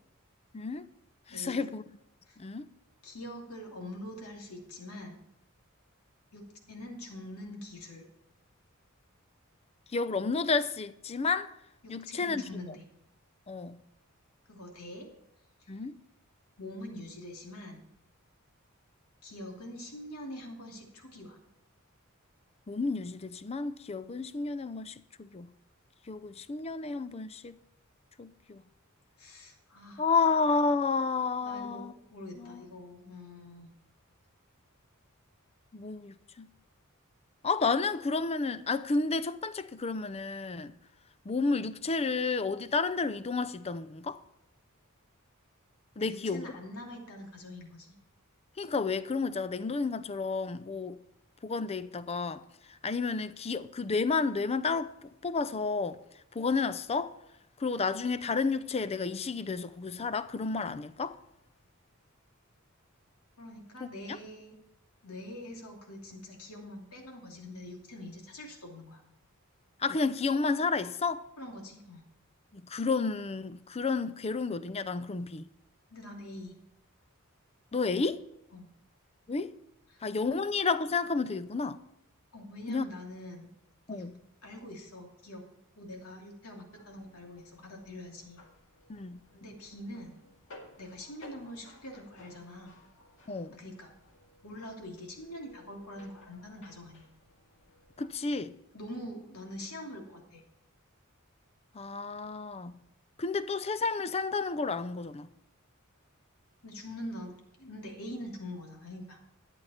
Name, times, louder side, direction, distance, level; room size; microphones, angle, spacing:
voice 1, 0.5-0.8 1.3-1.8 2.4-2.7 9.9-11.5 11.9-12.4 13.5-13.8 15.7-16.0 22.7-25.5 26.1-27.6 28.2-28.6 30.0-31.9 32.4-32.6 35.7-36.5 37.4-40.7 41.3-44.2 46.0-46.5 48.6-51.0 51.4-52.4 52.8-56.0 56.3-57.2 57.6-61.2 63.8-63.9 69.8-71.3 72.5-75.5 77.7-78.2 79.3-79.5 80.0-81.8 82.7-82.9 83.9-84.2 88.9-89.2 93.3-93.6 98.0-98.6 101.7-102.8 103.2-105.3, left 4 dB, 30° left, 0.5 m, -31 dB
voice 2, 1.3-1.7 2.3-2.4 3.0-5.2 6.3-8.1 11.8-12.8 14.5-15.1 16.6-17.8 19.2-21.4 29.2-30.1 31.4-33.7 46.0-47.9 63.4-64.6 65.0-69.0 71.4-72.0 75.9-76.6 78.5-78.7 79.9-80.0 82.3-83.5 83.9-84.1 84.4-85.4 85.7-88.4 89.3-90.2 90.8-92.7 93.5-93.9 94.4-97.0 98.7-100.4 106.6-109.2, left 1 dB, 90° left, 2.8 m, -44 dB
sound 1, 86.7-98.3, left 2 dB, 60° left, 2.1 m, -57 dB
12.0 x 9.9 x 4.3 m
head